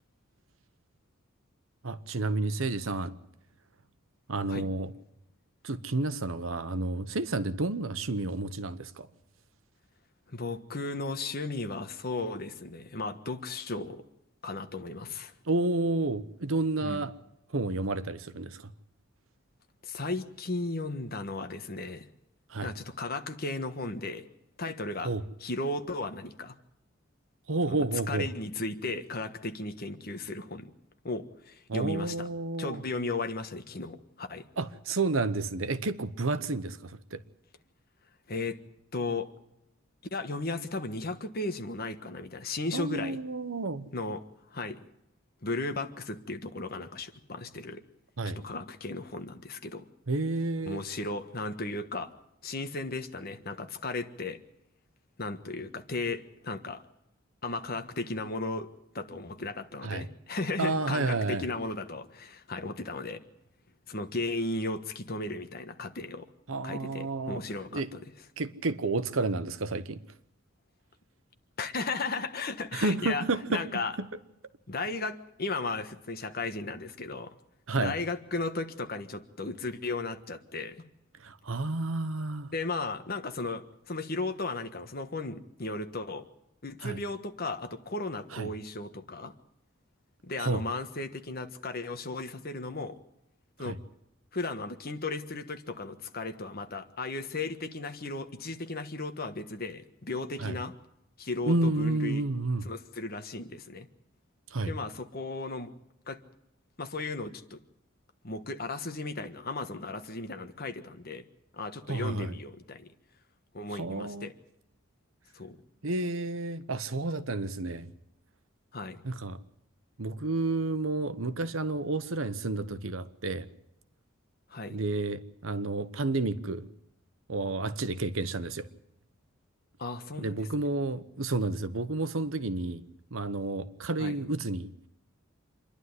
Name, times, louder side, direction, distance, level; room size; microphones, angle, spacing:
voice 1, 1.8-3.1 4.3-4.9 5.6-9.1 15.5-17.1 17.5-18.7 22.5-22.7 25.0-25.2 27.5-28.3 31.7-32.8 34.6-37.2 42.7-43.9 48.2-48.4 50.1-50.8 59.8-60.1 60.6-61.5 66.5-67.4 67.7-67.9 68.4-70.0 72.7-73.6 77.7-77.9 81.2-82.5 86.8-87.0 88.3-88.5 90.4-90.6 93.6-93.8 100.4-100.6 101.5-102.7 104.5-104.7 111.9-112.3 113.7-114.3 115.8-117.9 119.0-119.4 120.0-123.5 124.7-126.7 127.3-128.7 130.2-132.8 133.1-134.7, right 2 dB, 80° right, 1.0 m, -30 dB
voice 2, 10.3-14.0 14.4-15.3 16.8-17.1 19.8-22.1 22.6-24.3 24.6-25.1 25.4-26.6 27.7-27.8 28.1-30.7 31.0-32.3 32.6-34.5 38.3-38.6 38.9-39.3 40.1-43.2 43.9-44.2 44.5-44.8 45.4-47.8 48.3-49.8 50.6-52.1 52.4-54.4 55.2-56.8 57.4-58.7 58.9-63.2 63.9-66.3 66.6-68.0 71.6-73.9 74.7-77.3 77.8-80.8 82.5-86.2 86.6-89.3 90.2-93.0 93.6-93.8 94.3-100.7 101.2-102.2 102.6-103.9 104.7-105.7 106.1-106.2 106.8-107.6 108.2-111.3 111.5-112.9 113.5-114.3 115.3-115.6 118.7-119.0 124.5-124.8 129.8-130.5 134.0-134.1, left 3 dB, 50° left, 1.4 m, -35 dB
27.0 x 11.5 x 9.6 m
head